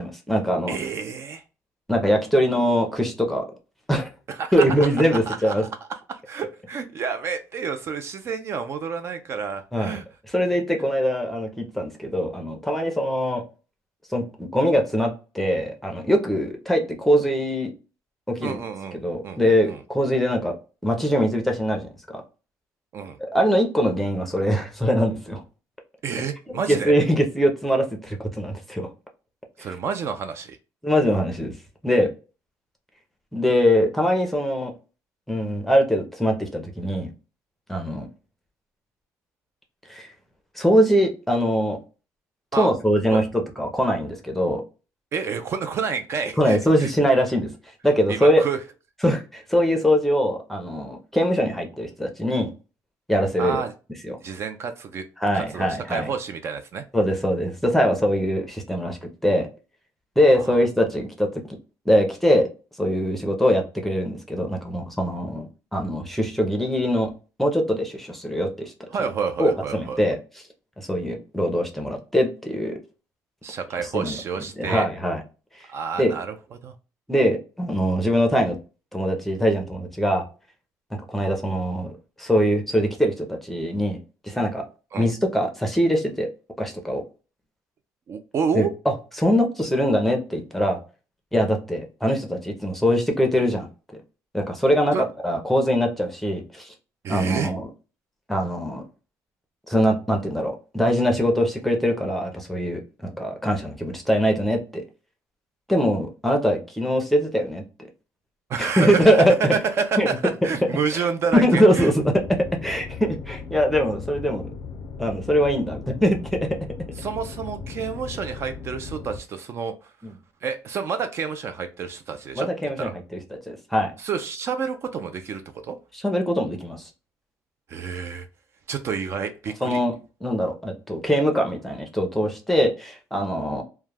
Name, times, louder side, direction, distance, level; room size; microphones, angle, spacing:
voice 1, 0.0-0.7 1.9-3.4 3.9-4.1 4.5-5.6 9.7-10.0 10.3-13.4 14.1-17.7 18.3-18.6 18.9-20.6 20.8-21.9 22.1-22.2 23.2-25.4 26.7-28.9 29.6-29.7 30.8-31.5 31.8-32.1 33.3-34.7 35.3-37.1 37.7-38.1 39.9-40.1 40.6-41.8 42.5-44.6 46.4-47.5 47.8-48.4 49.0-52.5 53.1-53.6 54.0-54.2 55.2-56.1 56.9-59.5 60.2-61.3 61.9-62.5 62.8-67.1 67.4-68.7 69.4-70.4 70.8-72.8 73.9-74.2 74.6-75.2 75.6-75.7 76.0-76.1 77.1-78.6 78.9-80.2 81.1-81.9 82.2-84.0 84.2-84.6 84.9-86.3 86.6-87.0 88.5-90.8 91.3-93.7 94.3-96.7 97.1-97.7 98.3-98.8 99.7-104.8 105.7-107.6 108.6-109.5 110.0-110.2 110.6-111.0 111.3-111.9 112.3-114.5 115.0-116.5 120.0-120.1 122.3-123.2 123.5-123.9 125.9-126.9 129.6-129.9 130.2-133.6, equal, 5° left, 0.6 m, -22 dB
voice 2, 0.7-1.4 4.3-4.6 5.3-5.5 6.1-10.0 18.4-19.8 22.9-23.2 26.0-26.9 29.6-30.6 42.5-42.7 43.1-43.2 45.1-46.9 48.1-48.6 53.4-53.7 54.2-55.0 55.3-56.8 60.3-60.6 68.9-70.0 73.4-74.9 75.7-76.3 76.6-76.7 84.9-85.1 88.1-88.7 94.9-95.0 97.0-97.5 108.5-109.2 109.5-111.9 117.0-119.9 120.4-122.5 122.8-122.9 124.0-125.8 127.7-128.3 128.7-129.8, right 6 dB, 45° right, 0.4 m, -29 dB
sound 1, 112.2-119.2, left 5 dB, 55° left, 0.4 m, -37 dB
2.3 x 2.1 x 3.2 m
cardioid pair, 125°, 6 cm